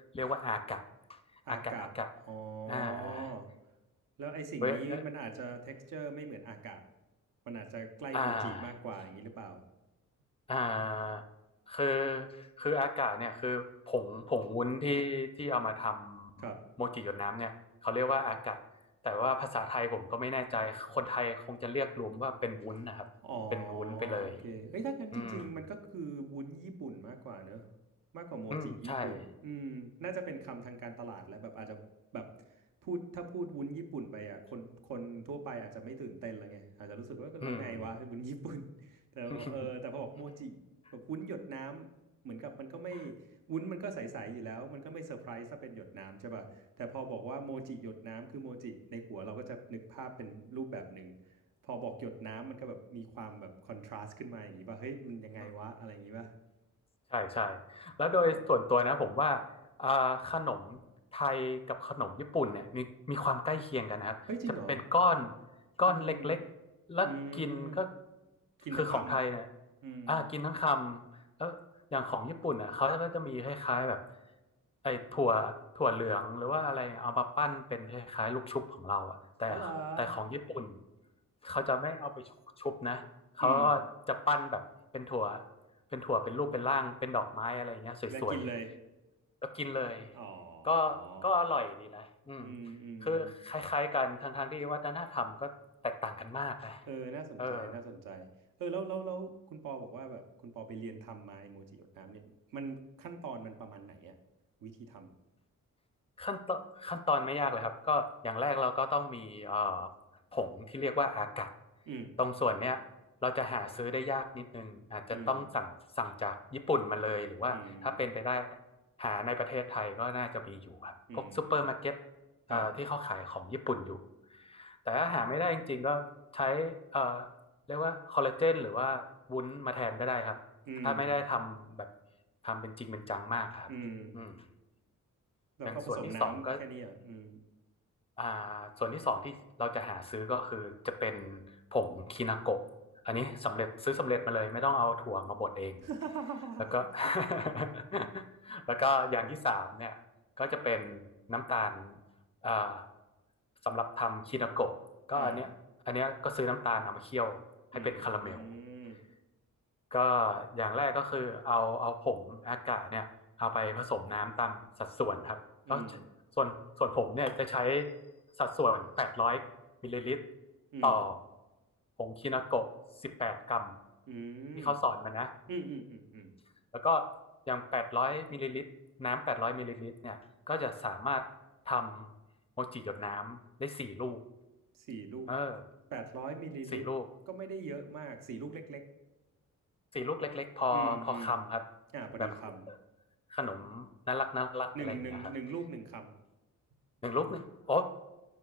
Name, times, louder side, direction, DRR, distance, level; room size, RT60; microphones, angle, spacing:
voice 1, 0.1-0.8 1.1-1.2 1.5-2.1 2.7-3.3 4.6-5.0 8.1-8.7 10.5-11.2 11.7-16.5 16.8-17.5 17.8-18.6 19.0-23.0 23.5-24.4 25.1-25.5 28.5-29.2 37.4-37.9 39.3-39.5 55.4-55.5 57.1-59.4 59.8-60.8 61.1-64.2 64.7-65.3 65.8-66.4 66.9-67.9 68.7-69.4 70.1-71.0 71.4-71.6 71.9-74.0 74.8-79.7 80.0-80.8 81.4-82.2 82.6-83.0 83.4-84.6 84.9-85.4 85.9-88.4 89.4-90.1 90.6-92.5 93.0-95.5 95.8-96.8 97.4-97.8 106.2-109.9 110.3-111.5 112.2-112.8 113.2-118.5 119.0-122.0 122.5-124.0 124.3-126.0 126.3-127.3 127.7-129.0 129.3-130.4 130.8-131.9 132.4-133.7 134.1-134.3 135.7-136.6 138.2-141.4 141.7-142.6 143.0-145.8 146.7-150.0 150.4-152.0 152.4-152.9 153.6-154.7 155.1-155.5 155.9-157.4 157.7-158.5 159.9-163.1 163.4-165.4 165.7-166.0 166.4-167.9 168.4-169.4 169.8-170.2 170.8-171.2 172.0-172.7 173.0-173.8 174.6-175.3 176.7-177.1 177.5-178.6 179.0-180.2 180.5-181.3 181.7-182.1 182.6-184.2 185.3-185.6 186.7-187.0 189.9-191.6 192.2-192.3 192.7-192.8 193.3-195.2 197.0-197.8, left 3 dB, 20° left, 9 dB, 0.4 m, -33 dB
voice 2, 1.4-1.9 2.3-3.5 4.2-6.8 7.5-9.6 16.4-16.6 23.2-27.6 28.1-31.8 32.1-32.3 32.8-40.6 40.9-41.9 42.2-43.2 43.5-51.2 51.6-56.3 64.3-64.8 65.9-66.4 67.0-67.8 68.6-69.2 69.8-70.3 79.5-80.1 83.4-83.7 88.1-88.7 90.1-91.3 92.4-93.3 96.9-98.3 98.6-104.2 104.6-105.1 111.9-112.1 115.1-115.4 117.5-118.0 121.1-121.6 122.5-122.7 130.7-131.1 133.7-134.2 135.6-137.4 145.8-146.8 155.1-155.4 157.7-159.0 165.7-166.0 170.7-171.0 174.1-174.8 175.5-176.3 184.9-185.3 185.9-186.9 187.3-188.9 190.7-191.5 191.9-192.6 194.7-196.1, right 4 dB, 85° right, 6 dB, 0.8 m, -42 dB
9.5 x 5.5 x 2.3 m, 1.0 s
wide cardioid pair, 155°, 32 cm